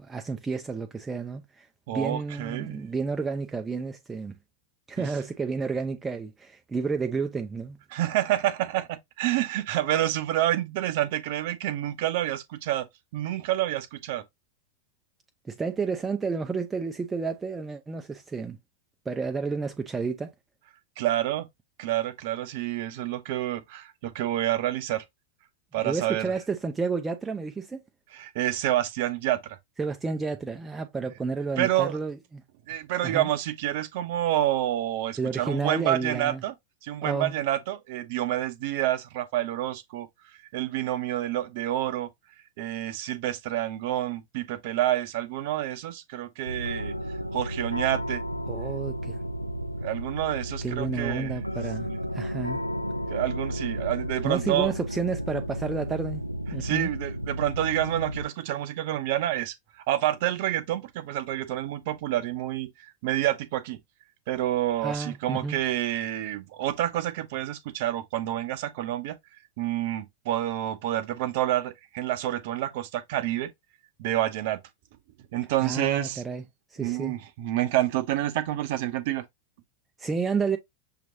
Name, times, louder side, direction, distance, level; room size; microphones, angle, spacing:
voice 1, 0.0-1.7 1.9-4.4 4.9-7.8 15.4-18.6 19.1-20.3 25.8-27.8 29.8-32.4 33.0-33.3 35.2-36.4 37.0-37.3 48.5-49.2 50.6-52.6 54.2-56.2 56.5-56.9 64.8-65.6 75.6-76.4 76.7-77.2 80.0-80.6, right 4 dB, 15° right, 0.6 m, -31 dB
voice 2, 1.9-2.8 7.9-12.9 13.1-14.2 21.0-21.5 21.8-25.0 25.7-26.3 28.1-29.6 31.6-32.0 32.7-36.5 36.8-42.1 42.6-46.9 47.3-48.2 49.8-51.3 51.9-52.0 53.1-54.7 56.6-63.8 64.3-69.2 69.6-73.5 74.0-74.6 75.3-76.2 76.8-79.2, right 13 dB, 50° right, 0.7 m, -28 dB
sound 1, 46.5-58.3, equal, 90° right, 0.3 m, -33 dB
6.6 x 3.0 x 2.7 m
figure-of-eight pair, 90°, 0 cm